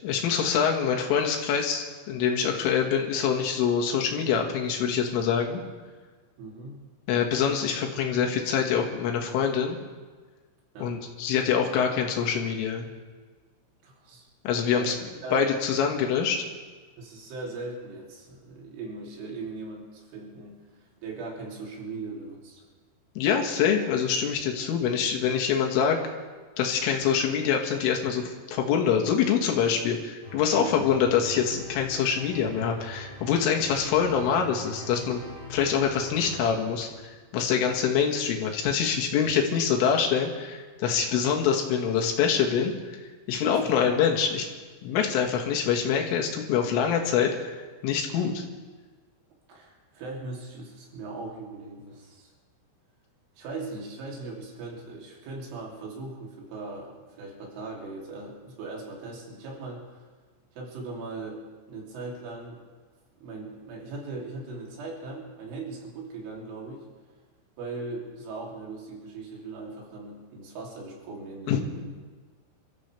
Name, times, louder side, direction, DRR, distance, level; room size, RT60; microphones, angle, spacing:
voice 1, 0.0-5.6 7.1-9.8 10.8-12.9 14.5-14.9 15.3-16.4 23.2-26.0 26.6-35.2 35.5-42.7 43.3-44.5 44.8-48.4 71.5-71.6, left 7 dB, 90° left, 1 dB, 4.2 m, -25 dB
voice 2, 6.4-6.8 10.8-11.0 13.8-14.3 14.7-14.9 15.2-15.4 17.0-22.6 30.5-30.8 43.4-43.8 49.5-52.3 53.4-60.0 60.5-62.6 63.2-66.9 67.6-72.1, right 3 dB, 75° right, -3 dB, 5.5 m, -39 dB
sound 1, 30.2-37.3, equal, 25° left, 4.4 m, -43 dB
28.0 x 13.5 x 3.4 m, 1.4 s
omnidirectional pair, 5.6 m